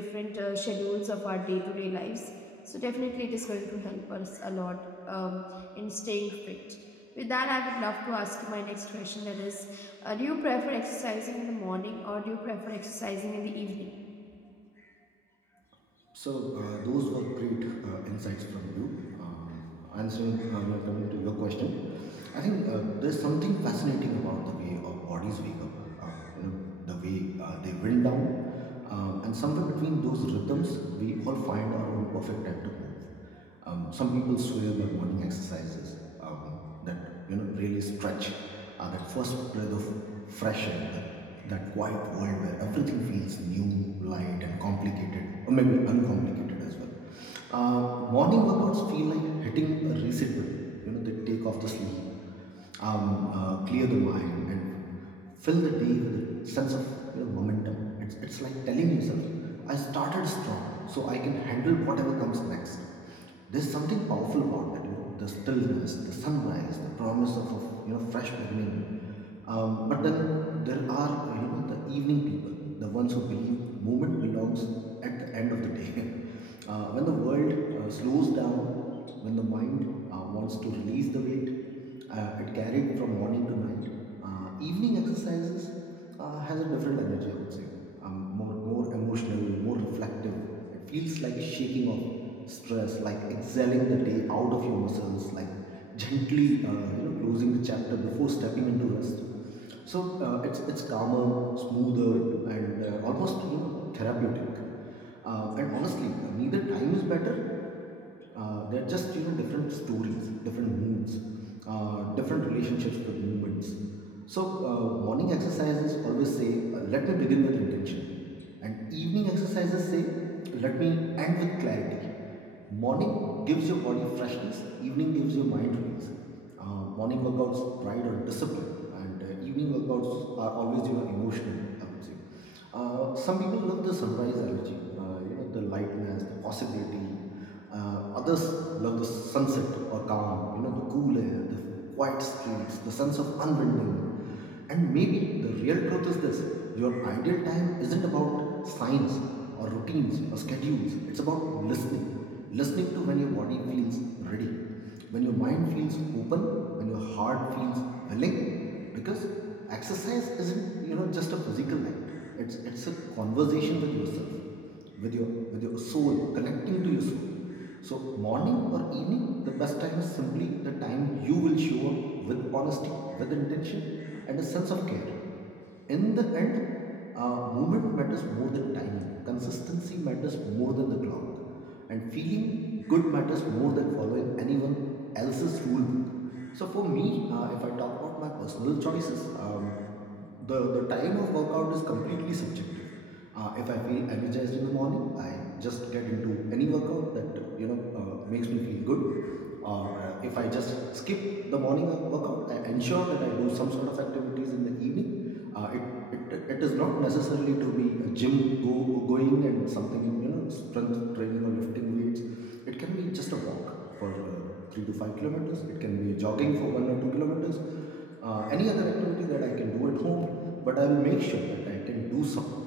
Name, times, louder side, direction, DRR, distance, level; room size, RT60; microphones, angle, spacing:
voice 1, 0.0-2.2 2.7-4.8 5.1-6.6 7.2-13.9 14.8-14.9 16.6-16.7 18.2-18.5 19.5-19.6 20.4-20.6 22.2-22.4 25.9-26.4 40.3-40.4 41.4-41.5 65.3-65.5 101.9-102.4 142.5-142.7 146.9-147.0 162.2-162.3 167.5-167.8 174.0-174.3 186.3-186.6 189.6-189.9 192.8-193.0 213.2-213.3 213.9-214.2 218.4-218.5, left 1 dB, 15° left, 2 dB, 0.9 m, -35 dB
voice 2, 16.1-18.9 19.2-19.6 19.9-26.5 26.8-32.9 33.7-35.9 36.2-36.6 36.8-37.0 37.3-39.9 40.3-41.0 41.4-50.6 50.8-52.0 52.6-54.7 55.4-62.8 63.1-68.8 69.5-70.3 70.6-74.7 75.0-78.7 79.2-81.4 82.1-83.8 84.2-85.7 86.2-87.7 88.0-90.4 90.7-92.0 92.5-99.1 99.5-101.4 101.7-104.4 105.0-107.4 108.3-111.2 111.7-113.7 114.3-118.0 118.6-120.1 120.5-121.9 122.7-126.1 126.6-128.6 128.9-141.6 141.9-146.4 146.7-148.4 148.6-149.2 149.6-152.0 152.5-154.5 155.1-156.5 156.8-158.4 158.9-159.2 159.7-161.9 162.4-164.3 165.0-167.3 167.8-171.9 172.2-173.8 174.3-175.1 175.9-176.6 177.1-181.2 181.9-184.8 185.1-186.0 186.5-189.9 190.3-192.6 193.3-197.2 197.6-199.1 199.6-200.8 201.1-201.2 201.5-205.1 205.5-205.8 206.1-213.6 214.0-214.4 214.7-220.3 220.6-222.4, right 3 dB, 60° right, -1 dB, 1.9 m, -30 dB
18.5 x 12.0 x 2.5 m, 2.9 s
cardioid pair, 110°, 17 cm